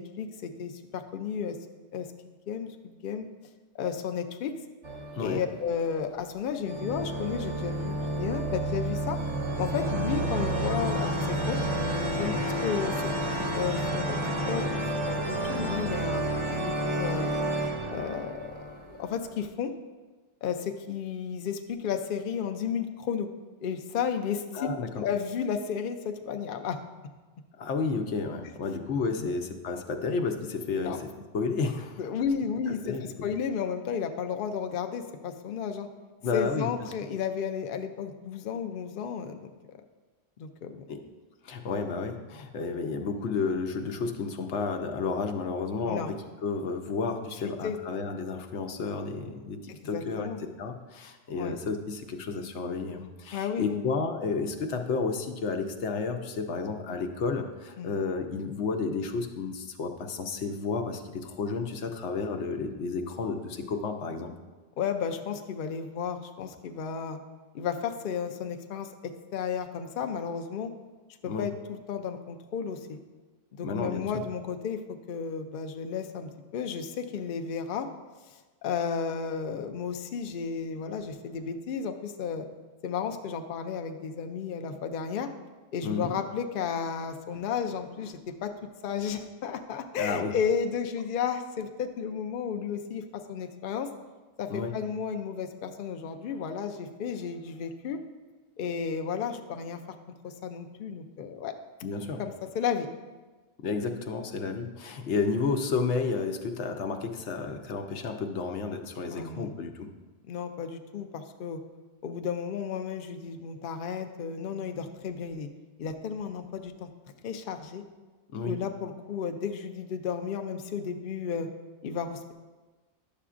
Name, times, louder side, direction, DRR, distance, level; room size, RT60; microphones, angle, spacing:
voice 1, 0.0-1.6 1.9-2.1 2.5-3.3 3.7-4.5 5.2-9.2 9.6-11.6 12.2-12.3 12.6-13.1 13.4-17.3 17.9-19.7 20.4-23.3 23.6-26.8 29.2-29.3 30.8-31.0 32.0-35.9 36.3-39.8 40.4-40.8 45.9-46.1 47.4-47.8 49.7-50.4 51.3-51.5 53.3-53.8 57.8-58.0 64.8-67.2 67.5-68.9 69.3-70.7 71.2-73.0 73.5-77.9 78.3-82.4 82.8-85.3 85.7-88.5 88.8-93.9 94.4-98.0 98.6-99.8 100.2-101.5 102.2-102.9 109.1-109.5 110.3-111.6 112.0-115.5 115.8-116.9 117.2-117.8 118.5-121.5 121.8-122.3, left 7 dB, 60° left, 6 dB, 0.6 m, -33 dB
sound 1, 4.8-6.1 6.7-19.3, right 1 dB, 35° right, 0.5 m, -30 dB
voice 2, 24.5-25.0 27.6-31.1 31.3-32.0 32.7-33.3 36.2-36.9 40.9-41.0 41.4-64.3 71.3-71.5 73.6-74.3 85.8-86.1 90.0-90.3 94.5-94.7 101.8-102.2 103.6-109.9 118.3-118.6, left 4 dB, 80° left, 4 dB, 1.0 m, -32 dB
10.5 x 6.9 x 2.5 m, 1.3 s
omnidirectional pair, 1.2 m